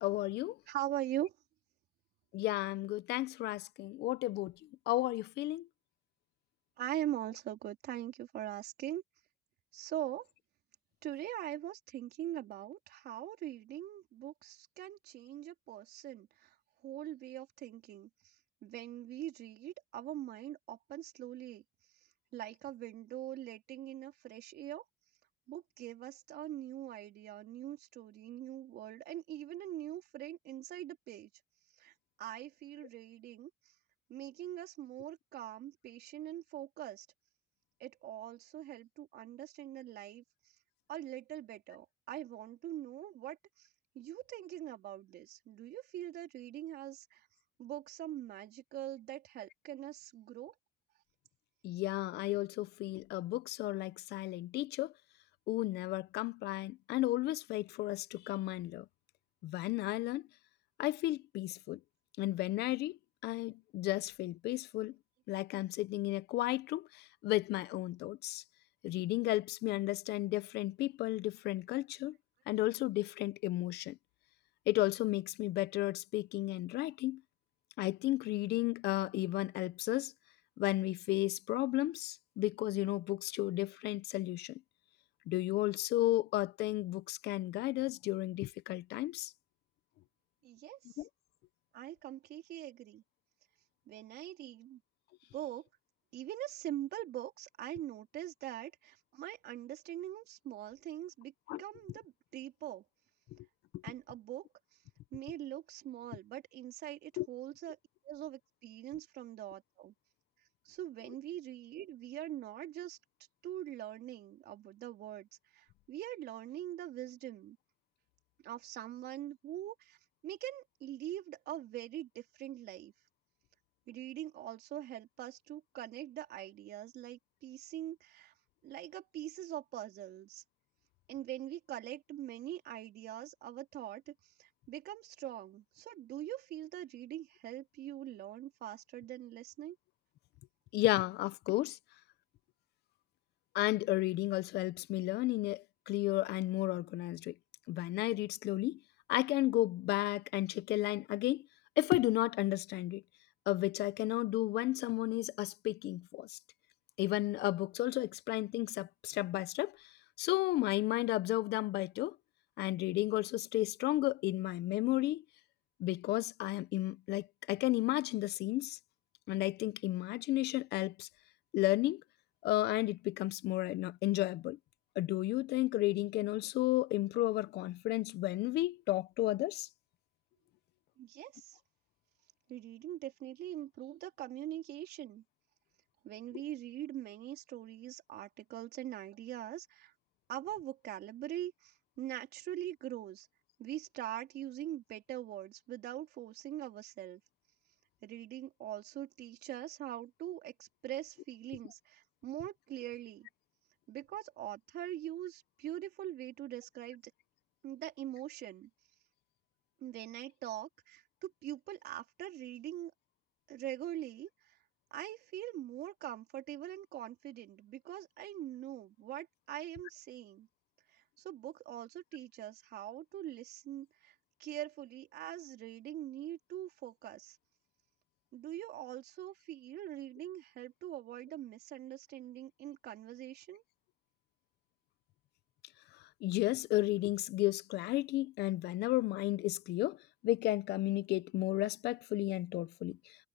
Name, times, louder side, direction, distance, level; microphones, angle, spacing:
voice 1, 0.0-0.6 2.3-4.5 4.9-5.7 51.6-54.9 55.5-58.8 59.4-60.2 60.8-61.8 62.2-63.0 63.2-64.9 65.3-66.9 67.2-68.4 68.8-72.1 72.5-74.0 74.7-77.2 77.8-80.1 80.6-84.6 85.3-89.3 91.0-91.1 101.5-101.6 107.2-107.3 140.7-141.8 143.5-147.3 147.7-148.8 149.1-151.4 151.8-153.0 153.5-156.4 157.0-159.7 160.2-162.2 162.6-165.2 165.8-168.8 169.3-171.1 171.5-172.0 172.4-174.6 175.0-179.7 236.2-240.0 240.2-243.0, left 17 dB, 80° left, 0.8 m, -33 dB
voice 2, 0.7-1.3 6.8-9.0 9.7-10.3 11.0-16.5 16.8-18.1 18.6-21.6 22.3-24.8 25.5-31.3 31.8-31.9 32.2-33.5 34.1-37.1 37.8-40.2 40.9-43.7 44.0-47.2 47.6-50.5 90.4-91.0 91.7-93.0 93.9-94.8 95.3-95.6 96.1-101.3 101.6-102.8 103.8-104.5 105.1-107.8 108.0-109.9 110.7-113.0 113.4-115.3 115.5-117.6 118.4-120.0 120.2-122.9 123.9-128.3 128.6-130.4 131.1-134.1 134.4-139.8 181.0-181.6 182.5-185.2 186.0-189.9 190.3-193.3 193.6-197.2 198.0-203.3 203.9-207.0 207.6-208.7 209.8-212.9 213.5-214.3 214.9-220.5 220.9-224.1 224.4-227.4 228.3-233.6, right 13 dB, 70° right, 4.2 m, -43 dB
cardioid pair, 110°, 17 cm